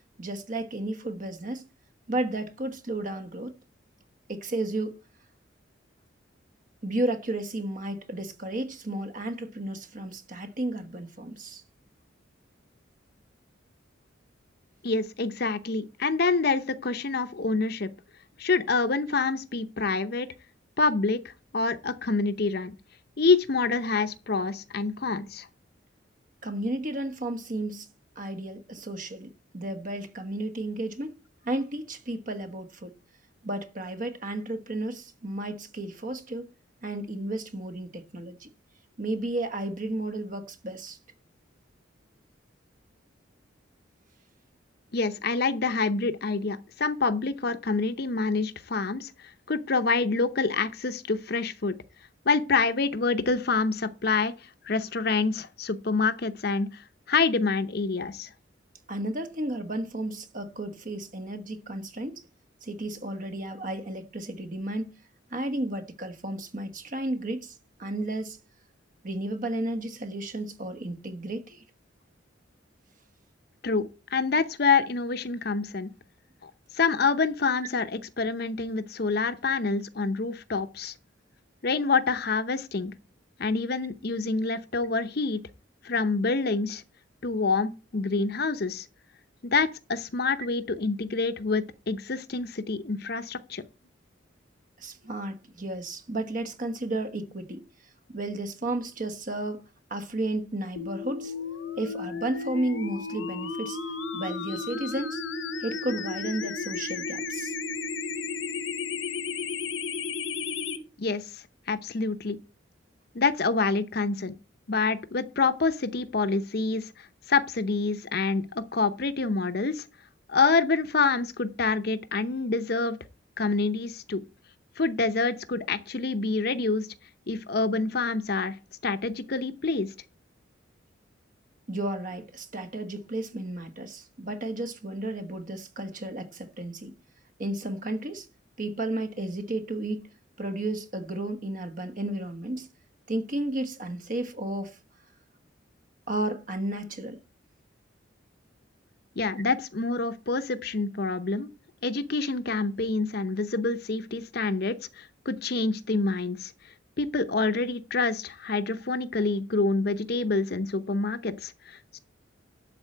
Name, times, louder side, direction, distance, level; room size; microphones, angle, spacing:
voice 1, 0.2-1.7 2.1-3.5 4.3-5.0 6.8-11.6 26.4-27.9 28.2-31.1 31.4-32.9 33.4-36.5 36.8-38.5 39.0-41.0 58.9-62.2 62.6-64.9 65.3-68.4 69.0-71.6 94.8-97.6 98.1-101.3 101.8-103.8 104.1-105.2 105.6-107.6 131.7-136.9 137.4-138.3 138.6-140.1 140.4-142.7 143.1-144.8 146.1-147.2, right 1 dB, 45° right, 1.3 m, -33 dB
voice 2, 14.8-17.9 18.4-20.3 20.8-21.2 21.5-22.8 23.2-25.5 44.9-49.1 49.5-51.8 52.3-54.3 54.7-58.3 73.6-75.9 76.4-80.9 81.6-82.9 83.4-85.4 85.8-86.8 87.2-88.9 89.4-93.6 111.0-111.2 111.7-112.4 113.1-114.3 114.7-119.8 120.3-123.0 123.4-124.2 124.8-126.9 127.3-128.6 128.8-129.9 149.2-151.5 151.8-156.5 157.0-162.0, left 4 dB, 55° left, 0.8 m, -27 dB
sound 1, 100.8-110.8, left 5 dB, 75° left, 1.0 m, -33 dB
12.0 x 4.3 x 7.8 m
head